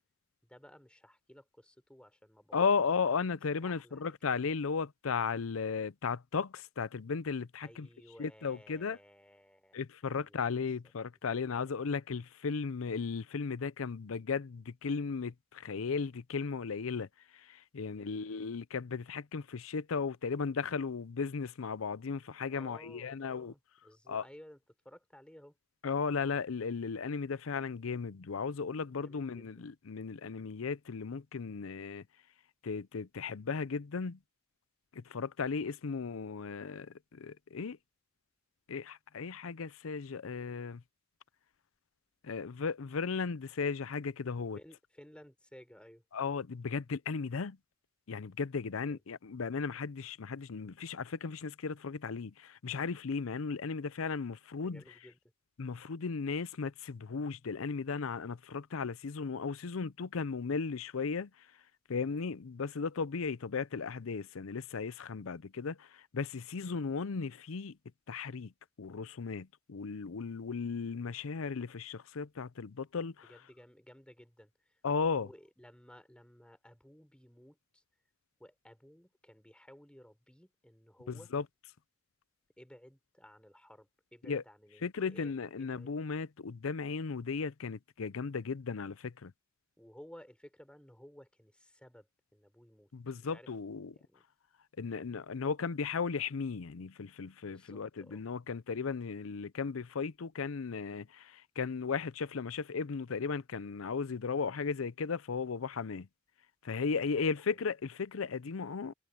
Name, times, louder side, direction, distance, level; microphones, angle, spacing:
voice 1, 0.4-2.7 3.6-4.2 7.6-9.8 10.0-10.7 17.8-18.5 22.5-25.6 28.8-29.6 44.4-46.0 48.7-49.0 54.6-55.2 73.2-77.8 78.4-81.3 82.6-85.9 89.8-92.9 93.2-93.5 93.9-94.2 97.4-98.2 105.7-106.0 107.1-107.6, equal, 5° left, 4.0 m, -57 dB
voice 2, 2.5-7.9 8.2-9.0 9.7-17.1 17.4-23.5 24.1-24.2 25.8-32.0 32.6-34.2 34.9-37.8 38.7-40.8 42.2-44.6 46.1-47.6 48.1-54.8 55.6-61.3 61.9-67.8 68.1-68.5 68.8-73.1 74.8-75.3 81.1-81.4 84.3-84.4 84.8-89.3 92.9-93.9 94.8-106.1 106.6-108.9, left 5 dB, 85° left, 0.6 m, -36 dB
head